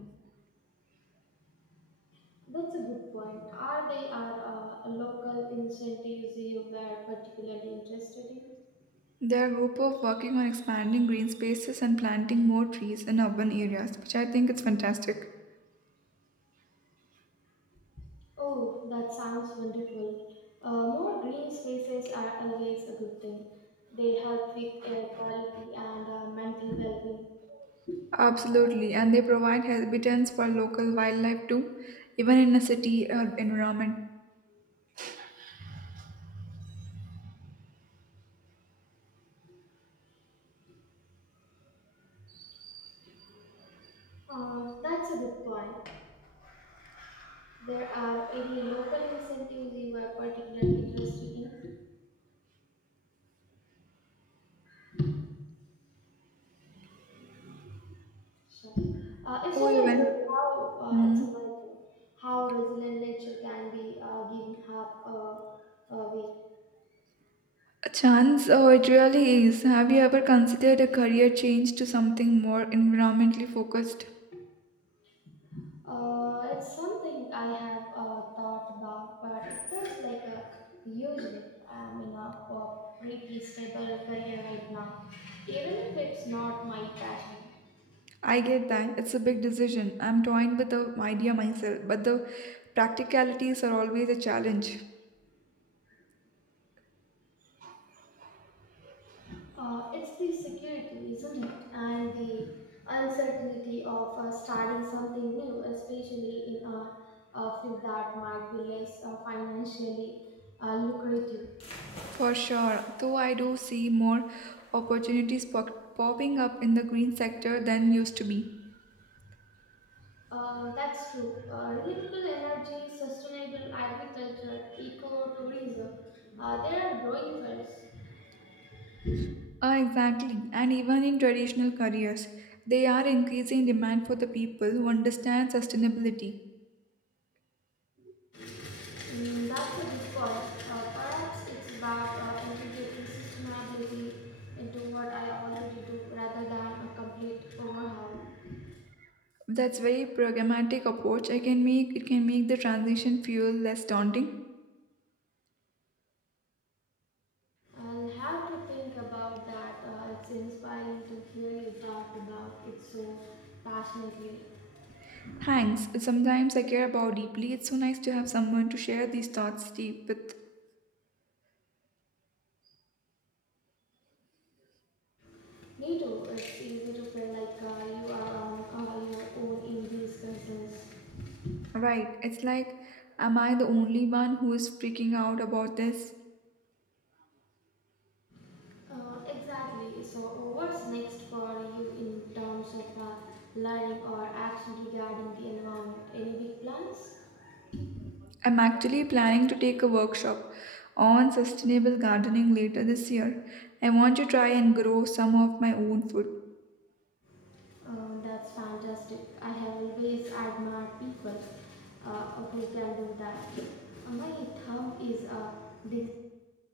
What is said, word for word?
That's a good point. Are they are uh, local incentives you were particularly interested in? Their hope of working on expanding green spaces and planting more trees in urban areas, which I think is fantastic. Oh, that sounds wonderful. Uh, more green spaces are always a good thing. They help with air quality and uh, mental well-being. Absolutely, and they provide habitats for local wildlife too, even in a city uh, environment. Uh, that's a good point. There are any local incentives you are particularly interested in? Sorry. Uh, it's Oh, a even. wonder how uh, it's a Hmm. wonder how resilient nature can be uh, given half uh, away. A chance, oh, it really is. Have you ever considered a career change to something more environmentally focused? Uh, it's something I have uh, thought about, but it feels like a huge leap. I'm in a, a pretty stable career right now, even if it's not my passion. I get that. It's a big decision. I'm toying with the idea myself, but the practicalities are always a challenge. Uh, it's the security, isn't it? And the uncertainty of uh, starting something new, especially in a, a field that might be less uh, financially uh, lucrative. For sure, though I do see more opportunities pop- popping up in the green sector than used to be. Uh, that's true. Uh, renewable energy, sustainable agriculture, ecotourism, uh, they are growing fields. Ah, exactly. And even in traditional careers, they are increasing demand for the people who understand sustainability. Mm, that's a good point. Uh, perhaps it's about uh, integrating sustainability into what I already do rather than a complete overhaul. That's very pragmatic approach. I can make it can make the transition feel less daunting. I'll have to think about that. Uh, it's inspiring to hear you talk about it so passionately. Thanks. Sometimes I care about deeply. It's so nice to have someone to share these thoughts deep with. Me too. It's easy to feel like uh, you are on uh, your own in these concerns. Right. It's like, am I the only one who is freaking out about this? Uh, exactly. So, what's next for you in terms of uh, learning or action regarding the environment? Any big plans? I'm actually planning to take a workshop on sustainable gardening later this year. I want to try and grow some of my own food. Uh, that's fantastic. I have always admired people uh, who can do that. Uh, My thumb is uh, this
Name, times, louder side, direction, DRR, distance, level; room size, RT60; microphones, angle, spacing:
voice 1, 2.1-8.5 9.7-9.8 18.4-20.2 20.6-23.4 23.9-27.3 27.9-28.0 28.5-28.7 39.4-39.5 43.3-43.5 44.3-45.8 47.6-51.8 54.7-55.1 58.5-61.8 62.2-65.4 65.9-66.3 74.3-74.4 75.3-80.6 80.8-88.0 88.7-88.8 99.2-106.9 107.3-110.2 110.6-111.5 113.0-113.1 120.3-129.3 138.3-148.8 157.7-165.6 175.2-181.7 188.3-198.2 207.3-216.1, equal, 75° left, -1 dB, 1.8 m, -36 dB
voice 2, 9.2-15.2 28.2-34.0 35.0-36.6 37.1-37.2 42.6-42.9 57.4-57.7 59.6-60.0 60.9-61.3 67.8-73.9 88.2-94.8 97.6-97.8 98.2-98.3 99.3-99.4 112.1-115.7 116.0-118.4 129.6-132.3 132.7-136.3 149.5-154.3 165.1-170.2 181.7-186.0 198.4-206.3, right 3 dB, 45° right, 10 dB, 0.8 m, -26 dB
sound 1, 44.4-50.6, left 1 dB, 50° left, 2.4 m, -52 dB
sound 2, 111.5-120.8, equal, 35° left, 2.6 m, -52 dB
13.5 x 7.4 x 6.9 m, 1.2 s
head